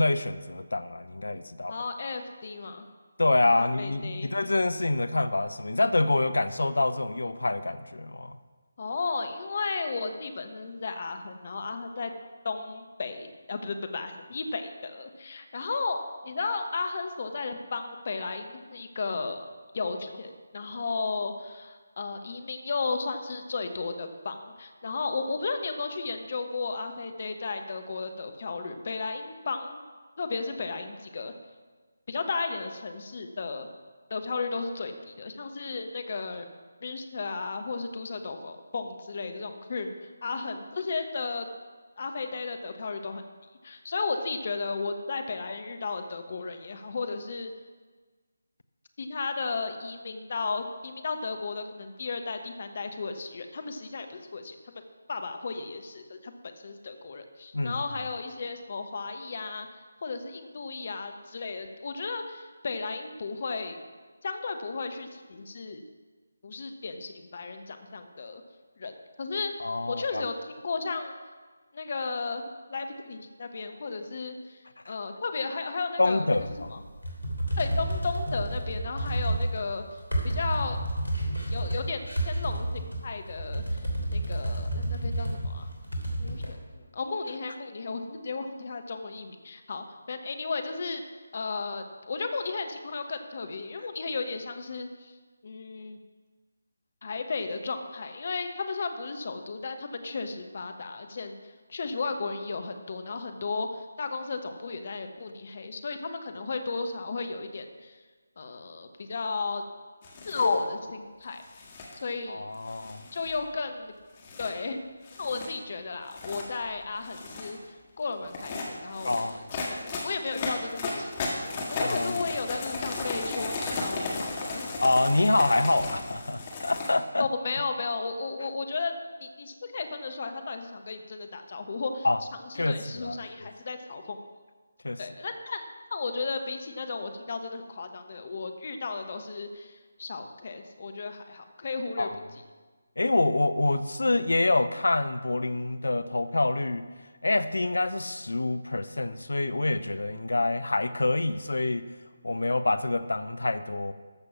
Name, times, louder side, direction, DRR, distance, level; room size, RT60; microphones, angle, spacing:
voice 1, 0.0-1.8 3.2-8.4 57.5-57.8 69.6-70.2 74.9-75.0 76.0-76.7 112.3-113.0 119.0-119.4 121.8-122.2 124.8-127.3 132.0-132.2 132.6-133.2 134.8-135.0 142.0-142.2 143.0-146.8 147.2-151.8 152.2-153.9, left 2 dB, 65° left, 12 dB, 0.6 m, -26 dB
voice 2, 1.7-2.9 3.6-4.3 8.8-12.1 12.4-19.4 19.7-29.8 30.2-31.3 32.1-33.7 34.1-36.5 36.8-41.5 42.0-43.2 43.6-47.5 49.0-54.8 55.1-56.3 56.6-59.7 60.0-63.8 64.2-65.8 66.4-68.4 68.8-68.9 69.2-71.1 71.7-74.6 74.9-76.8 77.6-79.8 80.2-80.8 81.2-83.8 84.1-85.7 86.2-91.0 91.3-95.1 95.4-96.0 97.0-101.4 101.7-108.0 108.4-109.6 110.3-111.4 111.9-112.4 113.1-113.9 114.4-114.8 115.2-124.7 127.2-128.9 129.2-132.1 132.5-134.2 135.0-142.1, left 4 dB, 45° left, 6 dB, 1.1 m, -34 dB
sound 1, 76.3-86.5, right 1 dB, 90° left, 3.1 m, -30 dB
sound 2, 110.0-110.5 111.4-112.0 112.7-113.4 114.2-114.5 115.0-115.5 116.0-116.5 117.0-117.5 118.2-126.9, left 3 dB, 25° left, 1.8 m, -35 dB
13.5 x 6.7 x 5.8 m, 1.4 s
figure-of-eight pair, 155°, 0 cm